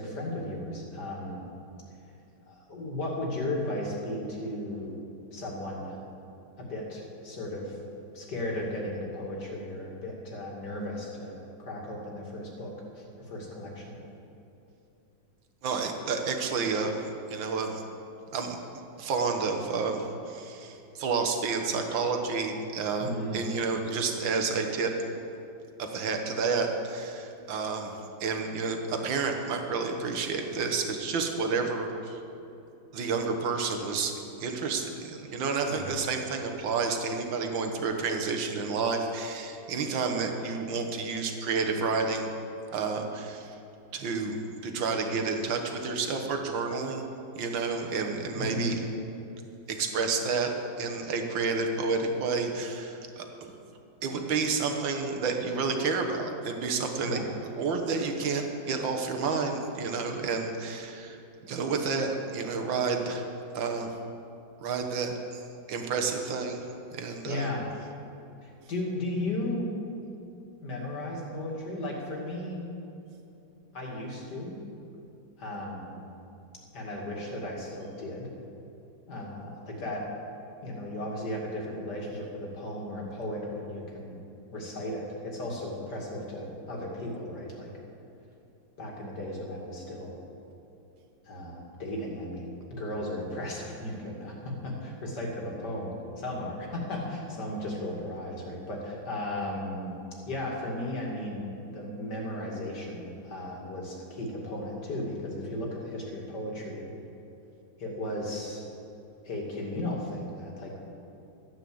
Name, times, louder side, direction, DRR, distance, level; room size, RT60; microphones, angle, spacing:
voice 1, 0.0-1.4 2.5-5.0 5.3-6.0 6.6-7.8 8.1-14.0 23.0-23.4 35.6-36.0 48.3-48.7 57.0-57.2 67.3-67.6 68.4-69.7 70.6-72.6 73.7-74.5 75.4-76.0 76.7-78.3 79.1-80.0 80.6-84.2 84.5-87.7 88.8-90.2 91.2-100.0 100.3-106.9 107.8-108.6 109.2-110.9, left 1 dB, 60° left, -2 dB, 3.0 m, -35 dB
voice 2, 15.6-17.0 17.3-17.8 18.3-18.6 19.0-24.9 25.8-32.2 32.9-34.1 34.4-42.3 42.7-43.6 43.9-47.1 47.4-48.8 49.7-50.5 50.8-53.3 54.0-57.2 57.6-63.3 63.5-63.9 64.6-65.4 65.7-66.6 66.9-67.5, right 4 dB, 75° right, 4 dB, 2.0 m, -30 dB
13.5 x 8.9 x 7.9 m, 2.8 s
omnidirectional pair, 2.1 m